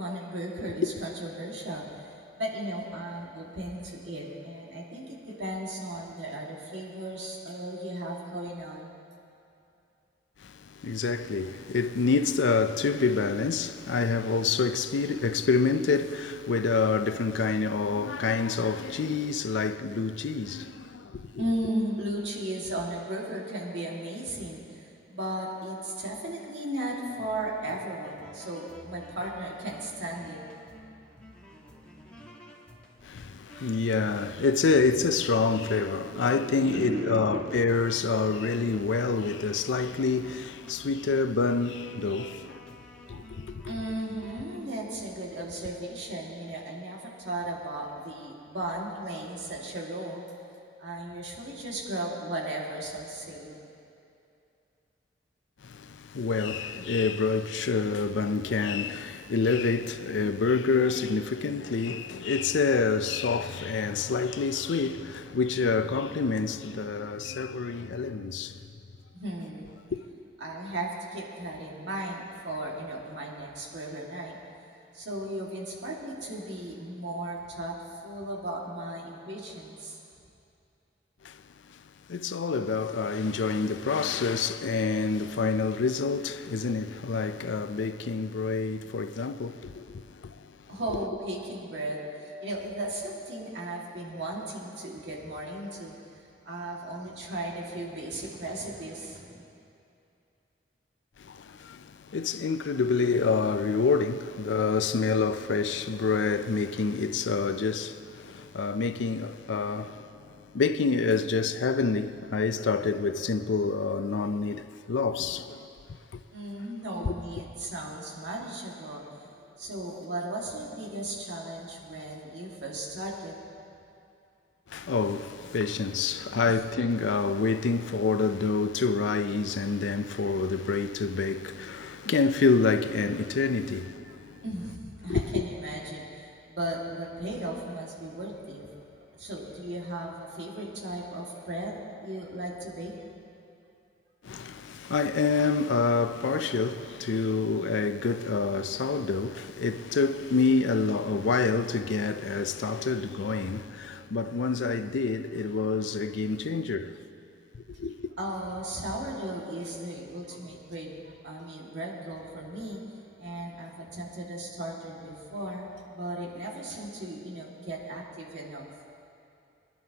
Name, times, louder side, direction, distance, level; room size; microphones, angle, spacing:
voice 1, 0.0-9.0 21.4-30.4 36.0-37.5 43.7-50.2 50.8-53.7 69.1-69.7 70.4-74.4 74.9-80.0 90.7-99.5 116.3-123.4 126.4-126.6 134.4-138.7 139.1-143.0 158.2-162.8 163.2-168.7, right 1 dB, 75° right, 2.0 m, -36 dB
voice 2, 10.4-21.4 33.0-42.6 43.1-43.6 55.6-68.6 69.9-70.0 81.2-81.4 81.7-81.8 82.1-90.8 101.2-115.7 116.1-116.2 117.0-117.1 124.7-134.4 135.1-135.4 144.2-156.9 157.8-158.1, left 4 dB, 85° left, 0.5 m, -27 dB
sound 1, 26.9-44.6, equal, 5° left, 1.3 m, -51 dB
22.5 x 11.0 x 2.9 m
head